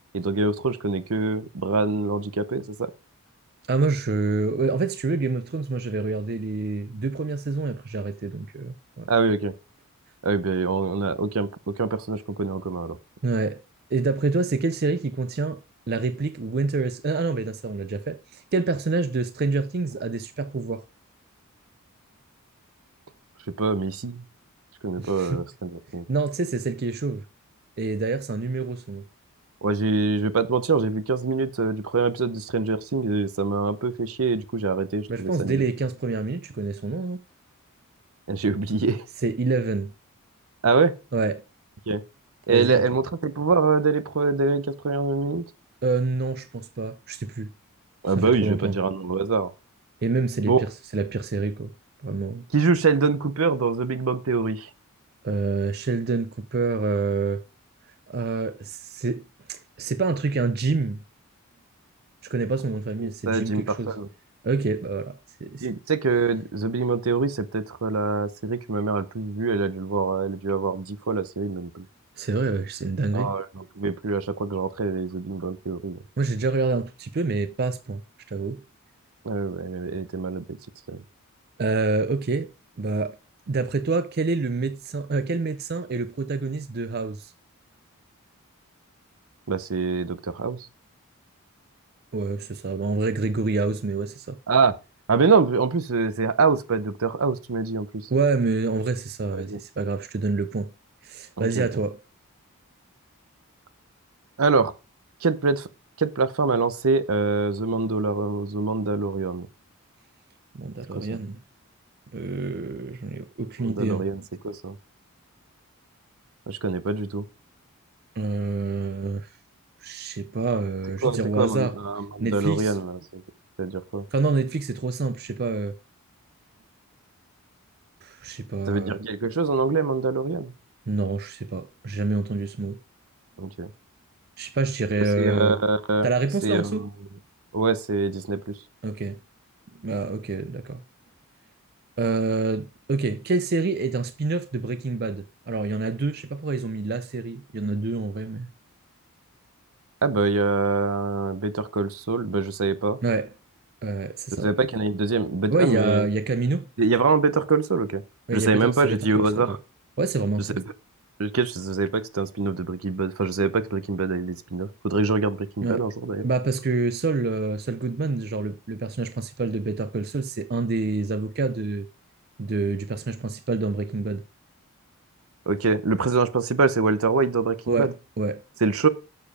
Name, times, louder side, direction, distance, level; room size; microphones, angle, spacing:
voice 1, 0.1-2.6 9.1-9.5 10.2-13.0 23.6-24.2 24.8-26.0 29.6-35.6 38.3-39.0 40.6-40.9 41.9-42.0 42.5-45.4 48.0-49.5 50.4-50.6 52.5-54.7 63.0-64.1 65.6-71.8 73.1-76.0 79.2-80.4 80.9-81.0 89.5-90.6 94.5-94.7 95.1-98.0 99.3-99.6 101.4-101.7 104.4-104.7 105.2-105.7 106.0-109.5 110.9-111.2 113.6-114.8 116.5-117.2 121.0-123.2 123.6-124.0 128.7-130.5 133.4-133.7 135.2-136.1 136.4-136.9 137.5-138.4 150.0-153.0 154.4-156.0 156.8-158.0 158.3-159.6 161.2-166.3 175.5-177.9 178.6-178.9, right 4 dB, 75° right, 0.7 m, -24 dB
voice 2, 3.7-9.1 13.2-13.6 13.9-15.6 15.9-20.8 25.0-25.5 26.1-27.2 27.8-29.0 35.1-37.2 39.2-39.9 41.1-41.4 42.5-42.9 45.8-47.5 48.2-48.8 50.0-50.7 50.9-51.7 52.0-52.4 55.2-57.4 58.1-59.2 59.5-61.0 62.2-63.9 64.4-65.7 72.2-73.3 76.2-78.0 78.3-78.6 81.6-82.5 82.8-83.2 83.5-87.3 92.1-94.4 98.1-100.7 101.0-102.0 110.5-111.4 112.1-114.1 118.2-119.3 119.8-121.7 122.2-122.8 124.1-125.8 128.0-129.0 130.9-132.8 134.4-135.6 136.0-136.8 138.8-139.2 139.8-140.8 142.0-148.5 153.0-153.3 153.8-154.5 155.5-156.6 158.3-159.6 160.0-160.6 165.6-165.8 166.2-171.9 172.4-174.2 177.7-178.4, right 3 dB, 45° right, 0.5 m, -27 dB
7.2 x 6.8 x 5.0 m
head